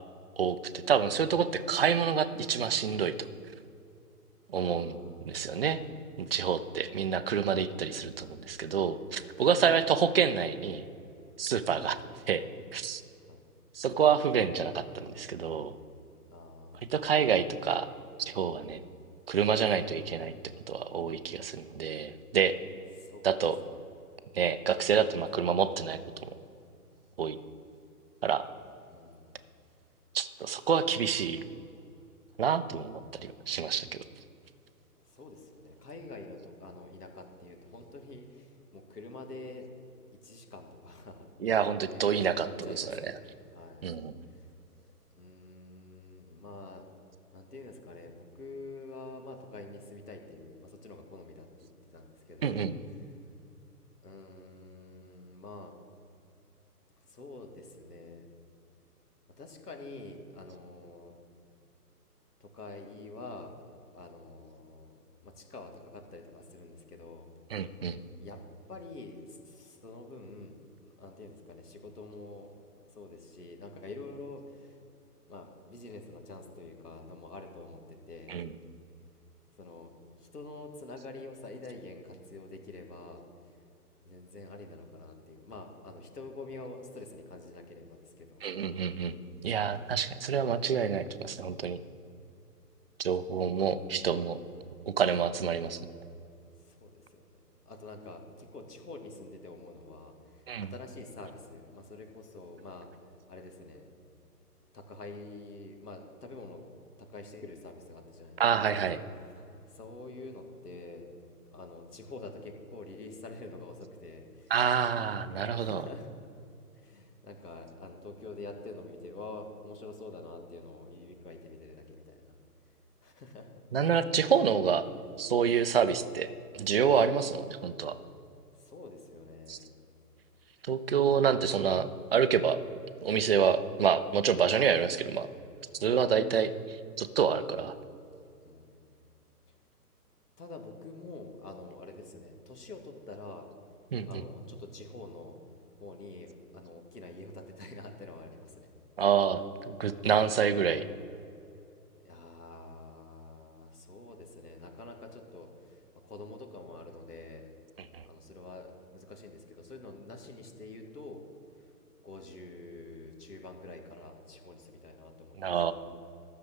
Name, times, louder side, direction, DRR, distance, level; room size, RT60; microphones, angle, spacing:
voice 1, 0.4-3.1 4.5-5.0 5.2-5.8 6.2-10.9 11.4-12.0 12.3-12.4 12.7-13.0 13.7-15.7 16.9-17.9 18.2-18.8 19.3-20.3 20.7-22.6 23.2-23.6 24.3-26.0 27.2-27.4 28.2-28.4 30.1-31.4 32.4-34.0 41.4-42.5 42.8-42.9 43.8-44.1 52.4-52.7 67.5-68.0 78.3-78.5 88.4-89.2 89.4-91.8 93.0-94.4 94.9-95.8 100.5-100.7 108.4-109.0 114.5-115.8 123.7-124.9 125.2-128.0 129.5-129.6 130.6-132.6 133.0-135.3 135.8-137.7 143.9-144.1 149.0-150.8 157.9-158.0 165.4-165.7, right 7 dB, 40° right, 13 dB, 0.5 m, -28 dB
voice 2, 4.6-5.5 7.6-7.8 9.6-9.8 11.8-11.9 13.2-13.4 16.3-16.9 23.0-23.3 28.9-29.4 35.0-39.7 40.2-41.3 41.9-43.9 44.3-44.5 45.2-46.8 47.3-52.6 54.0-55.8 57.0-58.3 59.4-61.1 62.4-63.5 63.9-67.3 67.6-67.8 68.2-68.4 68.7-70.6 71.0-72.5 72.9-74.8 75.3-77.8 78.1-78.3 79.5-83.6 84.1-88.4 94.6-94.7 96.6-97.2 97.7-103.9 104.7-106.6 107.1-108.7 109.7-111.1 111.5-114.5 115.5-116.1 116.7-122.4 123.0-123.6 128.5-129.7 138.4-139.0 139.5-139.6 140.4-143.5 144.0-145.3 145.8-148.7 152.0-157.5 158.1-161.3 161.6-161.7 162.0-165.5, left 2 dB, 75° left, 4 dB, 2.2 m, -47 dB
13.5 x 6.8 x 7.2 m, 2.5 s
figure-of-eight pair, 135°, 47 cm